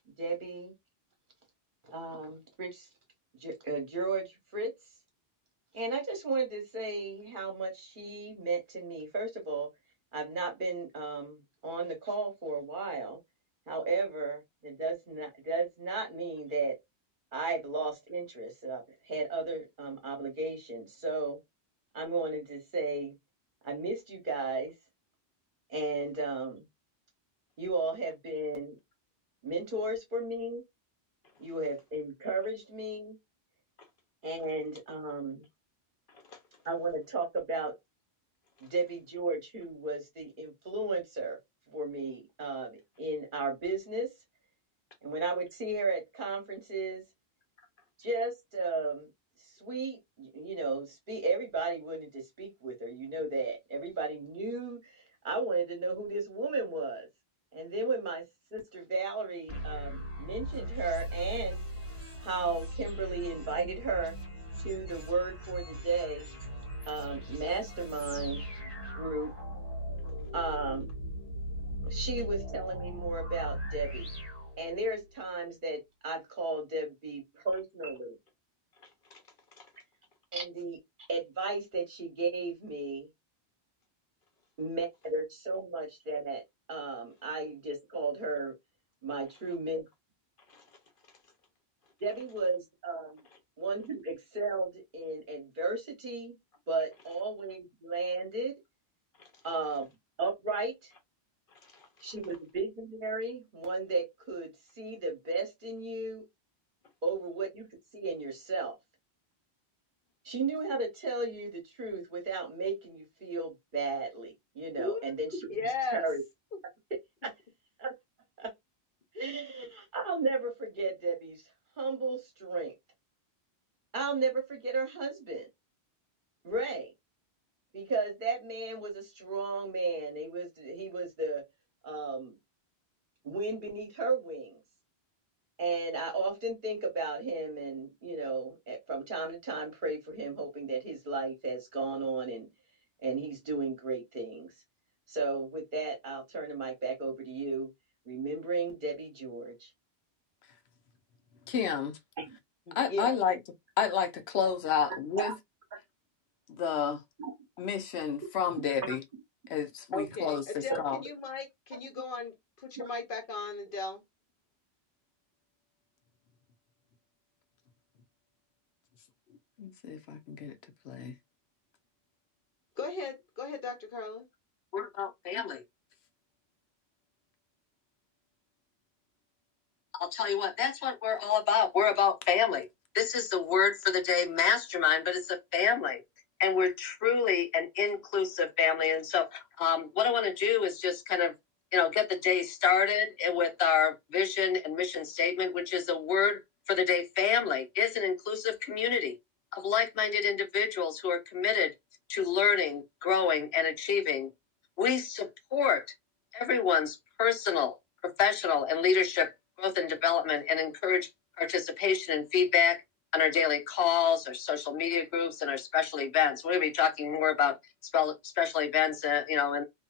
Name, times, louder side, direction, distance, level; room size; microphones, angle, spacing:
voice 1, 0.2-0.7 1.8-2.9 3.4-4.7 5.7-9.7 10.1-13.2 13.7-16.8 17.3-21.4 21.9-23.2 23.6-24.7 25.7-26.6 27.6-28.8 29.4-30.6 31.4-33.2 34.2-35.5 36.6-37.7 38.6-41.4 41.7-44.1 45.0-47.0 48.0-49.1 49.6-54.9 55.2-57.1 57.5-61.6 62.2-64.1 64.6-66.3 66.9-68.4 68.9-69.3 70.3-70.9 71.8-74.1 74.6-78.2 80.3-80.8 81.1-83.1 84.6-86.4 86.7-88.5 89.0-89.9 92.0-93.2 93.6-96.4 96.7-98.6 99.4-99.9 100.2-100.9 102.0-106.2 107.0-107.7 107.9-108.8 110.2-115.3 115.9-116.2 117.2-117.3 117.8-117.9 118.4-118.5 119.1-121.4 121.8-122.7 123.9-125.5 126.4-126.9 127.7-131.4 131.8-132.4 133.2-134.6 135.6-142.5 143.0-144.5 145.1-147.7 148.1-149.7 152.2-152.4 154.9-155.3 157.2-157.3 160.7-160.8 162.8-162.9, right 3 dB, 50° right, 1.2 m, -34 dB
voice 2, 36.1-36.4 79.1-79.2 79.6-79.7 90.5-90.6 99.2-99.3 101.6-101.9 114.8-116.0 116.5-116.6 152.7-153.2 159.9-164.0 172.8-174.2, left 3 dB, 55° left, 1.1 m, -37 dB
sound 1, 59.5-75.1, equal, 25° left, 1.2 m, -39 dB
voice 3, 151.5-152.0 152.8-153.4 153.8-155.3 156.5-157.0 157.6-159.0 159.5-161.0 169.6-170.5 170.9-171.1 174.7-175.6 180.0-182.7 182.9-186.0 186.4-191.3 191.7-199.1 199.5-201.7 202.1-204.3 204.8-205.9 206.3-207.8 208.0-209.3 209.6-211.1 211.4-212.8 213.1-217.6 217.9-219.6, left 7 dB, 75° left, 0.9 m, -28 dB
2.7 x 2.6 x 2.3 m
omnidirectional pair, 1.1 m